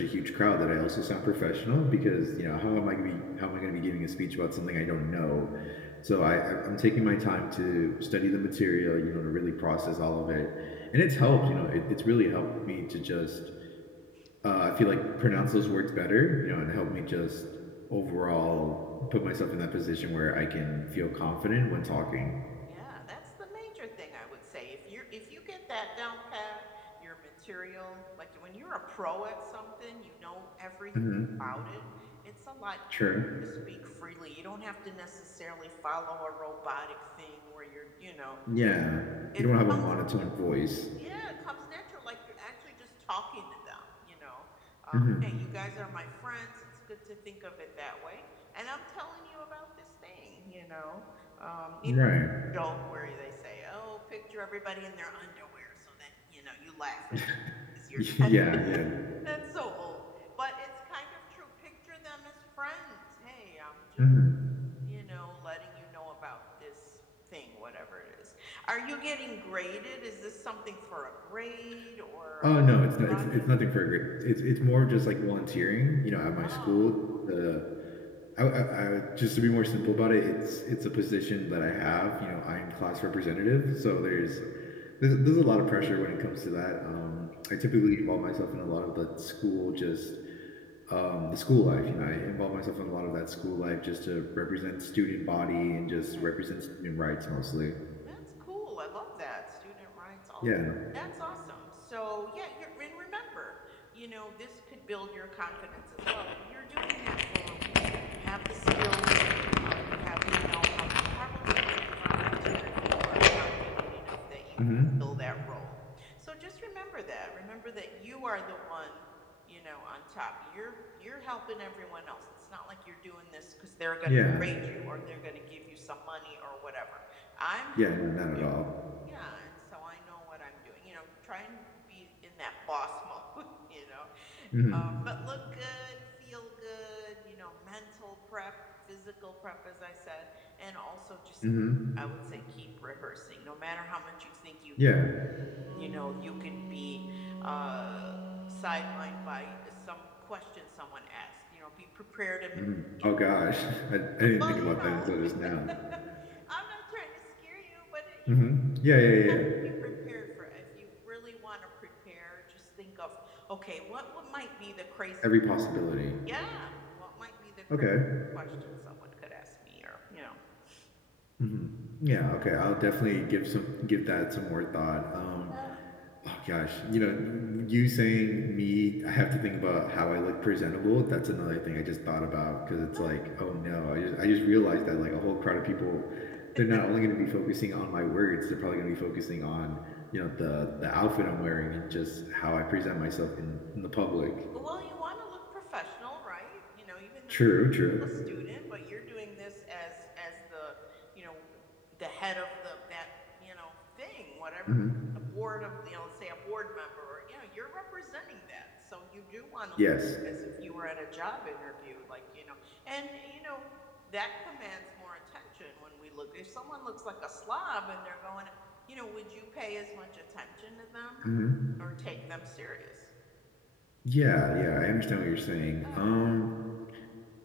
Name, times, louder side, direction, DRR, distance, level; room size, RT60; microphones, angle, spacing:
voice 1, 0.0-13.4 14.4-17.4 17.9-22.3 30.9-31.3 32.9-33.3 38.5-39.0 39.4-40.9 44.9-45.2 51.8-52.3 57.1-57.4 58.0-58.9 64.0-64.3 72.4-76.9 77.2-77.6 78.4-90.6 90.9-97.7 100.4-100.8 114.6-114.9 124.1-124.4 127.8-128.7 134.5-134.8 141.4-141.8 144.8-145.1 152.6-155.7 158.3-159.4 165.2-166.2 167.7-168.1 171.4-171.7 172.0-175.5 176.2-194.3 197.3-198.0 204.7-204.9 209.8-210.0 221.2-221.6 224.0-226.5, left 3 dB, 40° left, 8 dB, 0.5 m, -28 dB
voice 2, 22.7-30.9 31.4-32.8 33.7-38.4 39.3-39.9 41.0-46.6 46.9-48.2 48.5-51.9 52.5-57.2 57.8-58.4 59.2-64.0 64.9-66.7 67.3-72.4 73.1-73.5 76.5-76.8 77.1-77.2 87.3-87.5 96.2-96.3 98.1-100.5 100.9-114.6 115.0-119.0 119.5-122.2 122.5-124.1 124.4-127.8 128.3-128.5 129.1-131.6 131.9-138.5 138.9-141.4 142.0-144.8 145.7-148.2 148.5-152.6 153.0-153.1 154.4-155.1 155.7-158.3 159.8-165.2 166.3-167.7 168.3-170.4 170.7-170.9 175.5-175.8 182.9-183.1 186.5-186.6 194.5-197.3 198.3-201.6 202.0-203.1 203.4-204.7 205.1-209.8 210.2-213.6 214.1-218.5 218.9-221.2 221.8-223.1 225.8-226.0, equal, 5° right, 4 dB, 0.7 m, -44 dB
sound 1, 105.5-106.3 106.8-114.8 115.3-115.4, left 6 dB, 90° left, 0.5 m, -29 dB
Wind instrument woodwind instrument, 145.4-149.6, right 2 dB, 55° right, 1.6 m, -43 dB
11.0 x 7.6 x 6.9 m, 2.7 s
head